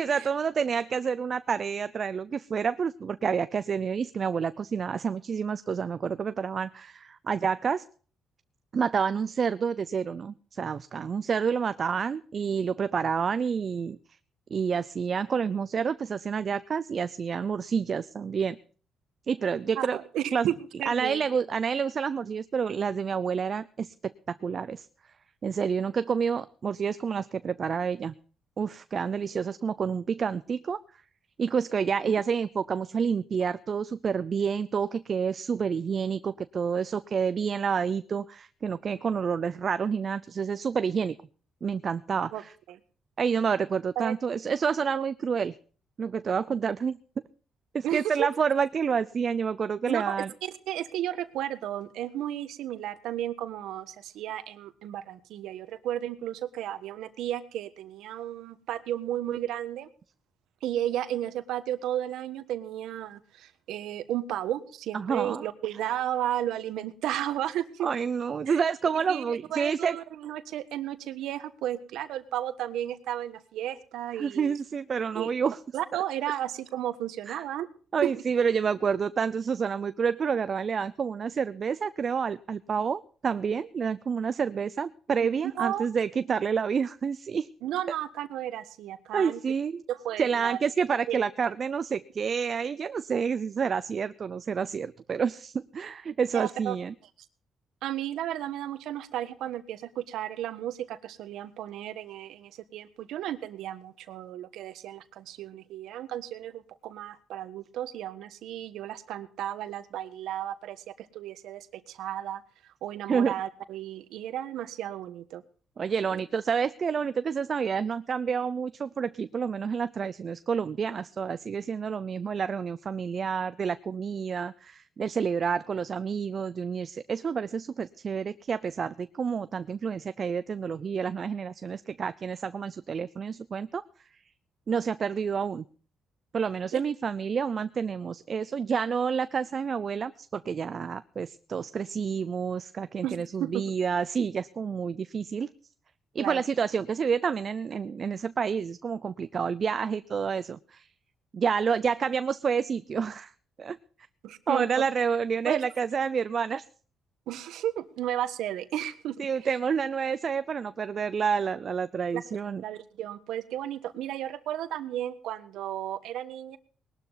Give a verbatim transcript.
O sea, todo el mundo tenía que hacer una tarea, traer lo que fuera, pues, porque había que hacer. Y es que mi abuela cocinaba, hacía muchísimas cosas. Me acuerdo que preparaban hallacas, mataban un cerdo desde cero, ¿no? O sea, buscaban un cerdo y lo mataban y lo preparaban y, y hacían con el mismo cerdo, pues hacían hallacas y hacían morcillas también. Y pero yo creo que las- a nadie le, gu- a nadie le gustan las morcillas, pero las de mi abuela eran espectaculares. En serio, yo nunca he comido morcillas como las que prepara ella. Uf, quedan deliciosas como con un picantico. Y pues que ella, ella se enfoca mucho en limpiar todo súper bien, todo que quede súper higiénico, que todo eso quede bien lavadito, que no quede con olores raros ni nada. Entonces es súper higiénico. Me encantaba. Ok. Ay, no me recuerdo Pues, tanto. Eso, eso va a sonar muy cruel, lo que te voy a contar. Es que esa es la forma que lo hacían. Yo me acuerdo que le No, es daban. que, es que, es que yo recuerdo, es muy similar también como se hacía en, en Barranquilla. Yo recuerdo incluso que había una tía que tenía un patio muy, muy grande y ella en ese patio todo el año tenía eh, un pavo, siempre Ajá. lo cuidaba, lo alimentaba. Ay, no. ¿Tú sabes cómo lo... Y Sí, luego dice... en noche, en Nochevieja, pues claro, el pavo también estaba en la fiesta y, Sí, pero no y vivo. claro, era así como funcionaba. Ay, sí, pero yo me acuerdo tanto, eso suena muy cruel, pero agarraban, le dan como una cerveza, creo, al, al pavo también, le dan como una cerveza previa antes No, de quitarle la vida. Sí. no, no, acá no era así, acá Ay, el sí. principio Se pues la dan la, que es que para que la carne no se quede ahí, yo no sé si será cierto o no será cierto, pero eso ya, pero hacían. a mí la verdad me da mucha nostalgia cuando empiezo a escuchar la música que solían poner en, e- en ese tiempo. Yo no entendía mucho lo que decían las canciones y eran canciones un poco más para adultos y aún así yo las cantaba, las bailaba, parecía que estuviese despechada o enamorada y, y era demasiado bonito. Oye, lo bonito, ¿sabes qué? Lo bonito que esas navidades no han cambiado mucho por aquí, por lo menos en las tradiciones colombianas, todavía sigue siendo lo mismo de la reunión familiar, de la comida, del celebrar con los amigos, de unirse. Eso me parece súper chévere que a pesar de como tanta influencia que hay de tecnología, las nuevas generaciones, que cada quien está como en su teléfono y en su cuento, no se ha perdido aún. Por lo menos en mi familia aún mantenemos eso, ya no en la casa de mi abuela, pues porque ya pues todos crecimos, cada quien tiene sus vidas, sí, ya es como muy difícil. Y por la Claro. situación que se vive también en, en, en ese país, es como complicado el viaje y todo eso. Ya lo, ya cambiamos fue de sitio. Ahora las reuniones en la Pues casa de mi hermana. nueva sede. Sí, tenemos una nueva sede para no perder la, la, la, la La tradición. tradición, pues qué bonito. Mira, yo recuerdo también cuando era niña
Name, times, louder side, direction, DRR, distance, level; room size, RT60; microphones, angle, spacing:
voice 1, 0.0-7.8 8.7-14.0 14.5-18.6 19.3-20.0 20.3-20.5 20.9-24.9 25.4-28.1 28.6-30.8 31.4-41.2 41.6-42.5 43.2-45.5 46.0-47.0 47.7-50.3 64.9-65.4 67.8-70.0 74.2-75.6 75.9-76.0 77.3-77.4 77.9-87.5 89.1-89.8 90.2-96.9 113.1-113.3 115.8-133.8 134.7-135.6 136.3-145.5 146.1-150.9 151.3-153.3 153.6-153.8 154.5-156.6 159.2-162.6, right 6 dB, 45° right, 14 dB, 0.6 m, -29 dB
voice 2, 19.8-21.2 32.0-32.1 42.3-42.4 42.7-42.8 44.0-44.1 47.8-48.3 49.9-59.9 60.6-67.9 68.5-68.6 69.1-74.6 75.1-75.3 75.7-77.7 78.0-78.2 85.2-85.9 87.6-89.4 89.9-90.6 91.1-91.2 96.3-96.8 97.8-112.4 112.8-115.4 116.1-116.2 136.7-136.8 143.0-143.6 146.2-146.4 154.2-154.8 155.4-155.6 157.3-159.2 162.1-162.2 162.6-166.6, right 12 dB, 85° right, 12 dB, 1.4 m, -33 dB
20.0 x 12.5 x 3.9 m, 0.42 s
cardioid pair, 90°, 0 cm